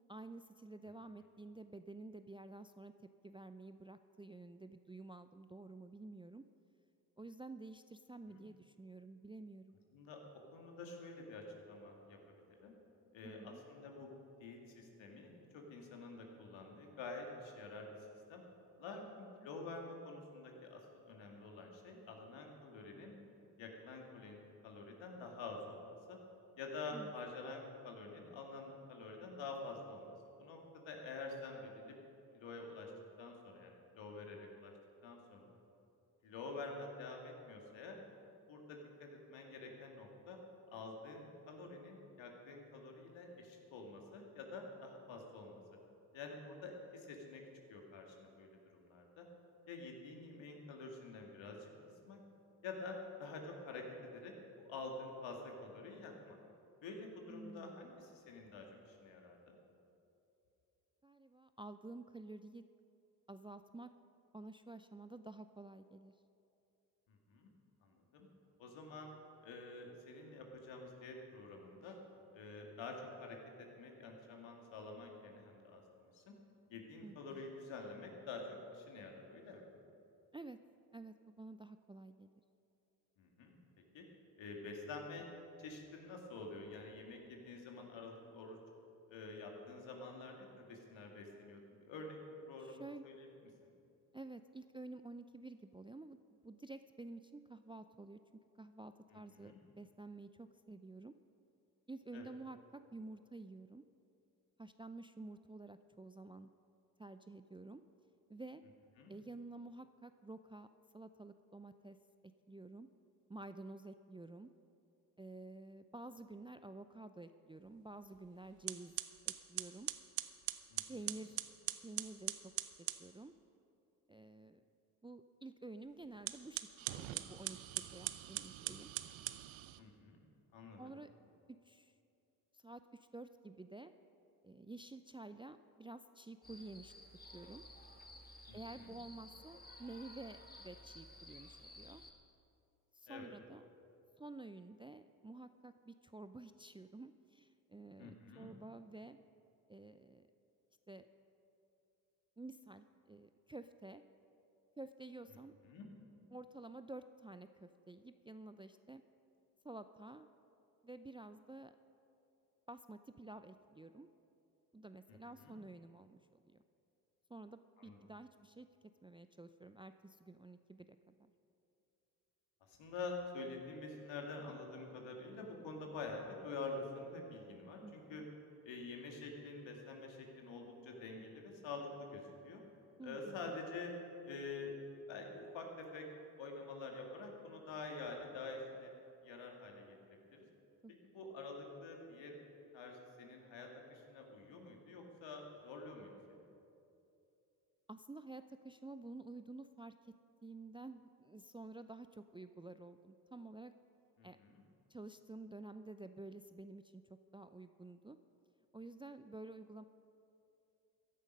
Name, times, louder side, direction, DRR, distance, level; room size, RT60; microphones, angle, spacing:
voice 1, 0.1-6.4 7.2-9.8 13.2-13.6 19.0-19.5 26.9-27.1 57.3-57.9 61.0-62.6 63.3-63.9 64.3-66.1 77.0-77.4 80.3-80.6 80.9-82.3 92.6-93.1 94.1-96.2 96.4-98.2 98.6-101.1 101.9-103.8 104.6-106.5 107.0-107.8 108.3-108.6 109.1-110.7 110.9-112.0 112.5-112.9 113.3-114.5 115.2-119.0 119.3-119.9 120.9-121.4 121.8-122.5 122.8-123.3 124.1-124.6 125.0-128.9 130.8-131.1 131.6-131.9 132.5-133.9 134.4-136.9 137.3-137.6 138.5-142.0 142.9-143.6 144.2-149.2 149.7-150.3 150.9-151.1 152.4-154.0 154.8-155.5 156.3-159.0 159.6-160.3 160.8-161.7 162.7-164.1 164.7-166.2 166.4-166.6 167.3-168.7 169.0-171.3 177.8-178.3 183.0-183.5 190.8-191.3 197.9-200.1 200.4-203.7 204.2-204.6 204.9-207.0 207.3-208.2 208.7-209.8, right 2 dB, 10° right, 10 dB, 0.4 m, -51 dB
voice 2, 9.9-12.2 12.6-12.7 13.1-14.1 14.4-18.4 18.8-19.0 19.4-23.1 23.6-26.2 26.6-30.1 30.4-30.6 30.8-32.0 32.3-32.9 33.2-34.7 35.0-35.5 36.2-38.0 38.5-40.4 40.7-45.6 46.1-47.4 47.7-49.2 49.7-51.7 52.1-52.2 52.6-56.4 56.8-59.6 67.1-67.5 67.8-68.3 68.6-69.1 69.4-72.0 72.3-76.3 76.7-79.7 83.2-83.6 83.9-84.0 84.4-85.2 85.6-88.6 89.1-92.2 92.5-93.3 99.1-99.6 102.1-102.3 109.0-109.1 120.7-120.8 129.8-130.2 130.5-130.8 138.5-138.9 143.1-143.3 148.0-148.5 155.6-155.9 165.1-165.5 167.8-168.0 172.7-178.2 178.6-182.6 183.0-183.9 184.2-184.7 185.1-186.1 186.4-188.9 189.2-190.0 190.3-190.4 191.0-192.3 192.7-196.5 204.2-204.6, left 3 dB, 70° left, 2 dB, 2.2 m, -48 dB
sound 1, 118.1-118.3 118.7-123.1 126.1-129.8, right 15 dB, 75° right, 0.7 m, -42 dB
sound 2, 136.4-142.1, left 1 dB, 20° left, 2.0 m, -56 dB
15.0 x 11.0 x 5.4 m, 2.7 s
hypercardioid pair, 45°, 46 cm